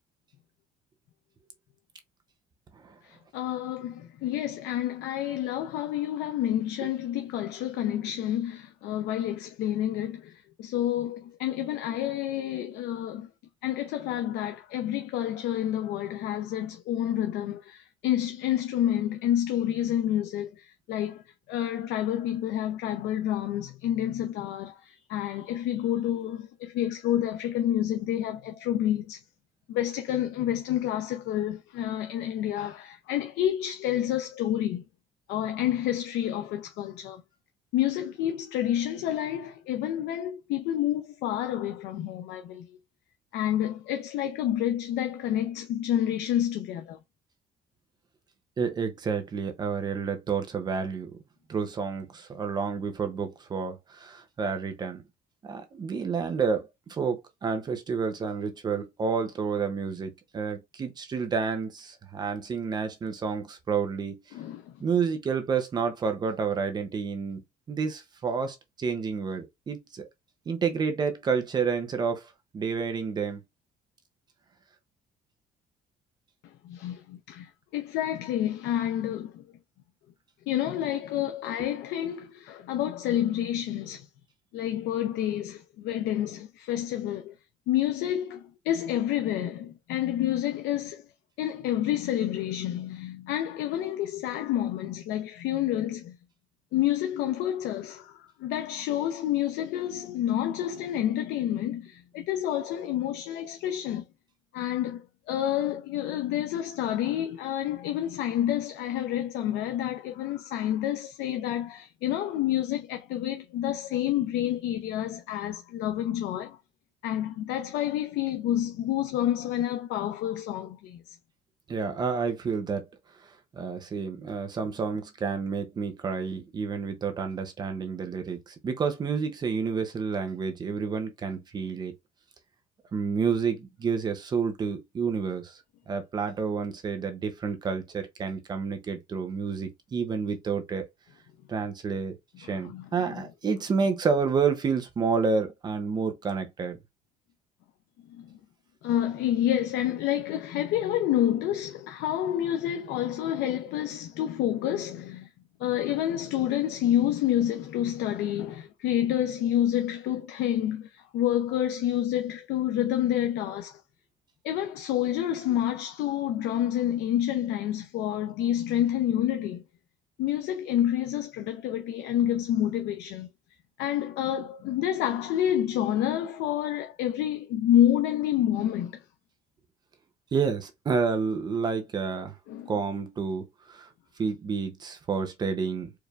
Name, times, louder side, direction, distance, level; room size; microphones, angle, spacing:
voice 1, 3.0-13.3 13.6-21.2 21.5-29.2 29.7-34.8 35.3-37.2 37.7-42.7 43.3-47.0 64.3-64.8 76.6-79.4 80.5-84.1 84.5-87.3 87.7-91.0 91.4-96.1 96.7-104.0 104.5-116.6 117.0-121.2 142.4-143.2 148.2-148.3 148.8-155.3 155.6-163.8 164.4-169.6 170.2-173.3 173.8-179.0 182.5-182.7, left 11 dB, 85° left, 0.6 m, -29 dB
voice 2, 48.6-51.1 51.5-55.0 55.4-64.2 64.8-67.4 67.7-70.0 70.5-73.4 121.7-122.8 123.2-131.9 132.9-135.6 135.9-140.9 141.5-146.8 180.3-182.3 182.7-183.9 184.2-185.9, right 5 dB, 25° right, 0.6 m, -29 dB
4.6 x 3.2 x 2.4 m
cardioid pair, 180°, 17 cm